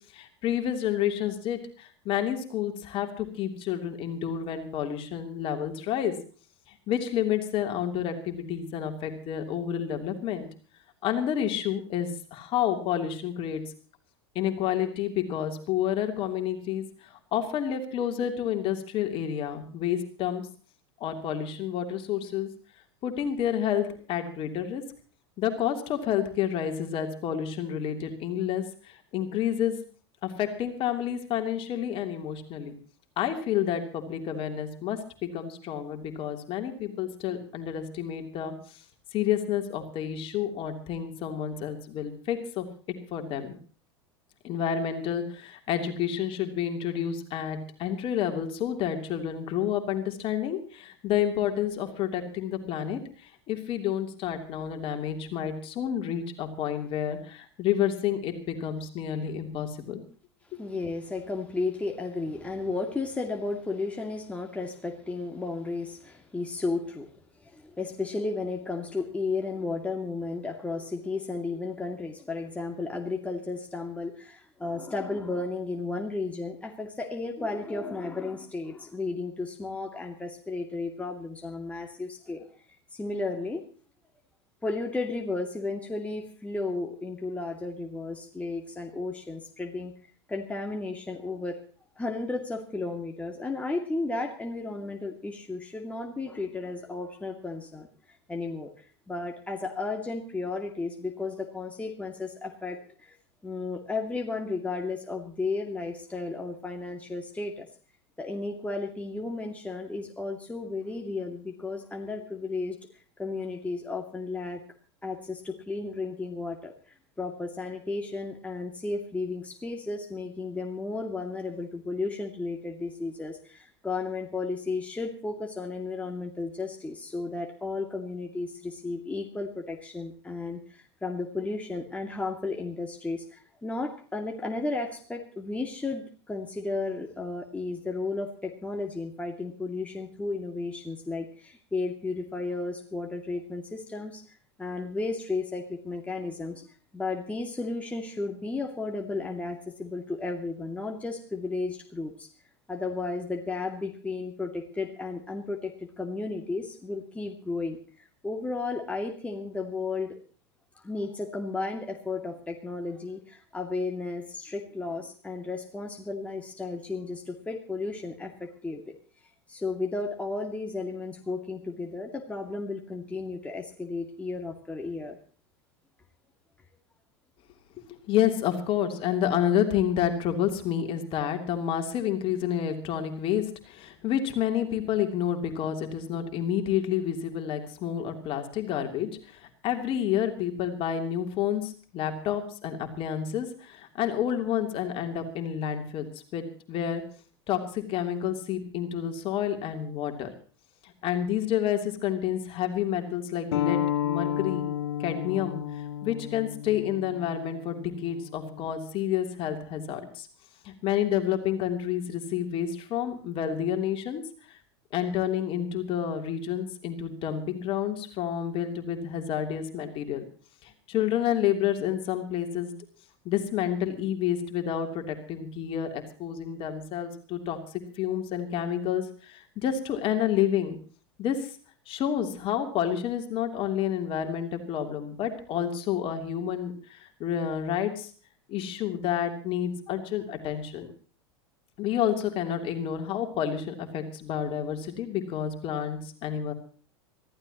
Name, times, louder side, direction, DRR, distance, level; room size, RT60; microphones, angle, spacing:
voice 1, 0.1-6.2 6.9-10.5 11.0-13.6 14.3-20.4 21.0-22.5 23.0-24.8 25.4-29.7 30.2-32.7 33.2-38.8 39.1-42.7 43.1-43.5 44.4-60.0 178.1-197.0 197.5-200.3 200.8-204.7 205.0-210.3 210.6-214.2 214.9-220.2 220.6-222.7 223.2-227.6 228.0-230.8 231.2-231.5 231.9-238.1 238.5-240.9 241.8-246.5, left 9 dB, 40° left, 5 dB, 3.1 m, -29 dB
voice 2, 60.6-67.1 67.4-82.4 82.9-83.6 84.6-89.9 90.3-91.6 92.0-97.9 98.3-98.7 99.1-103.2 103.4-107.7 108.2-112.8 113.2-114.6 115.0-116.7 117.2-146.7 146.9-152.3 152.7-160.2 160.7-169.0 169.5-175.2, left 3 dB, 10° left, 2 dB, 2.3 m, -33 dB
sound 1, 203.5-208.7, left 11 dB, 65° left, 1.9 m, -32 dB
25.5 x 15.5 x 3.0 m, 0.40 s
figure-of-eight pair, 80°, 14 cm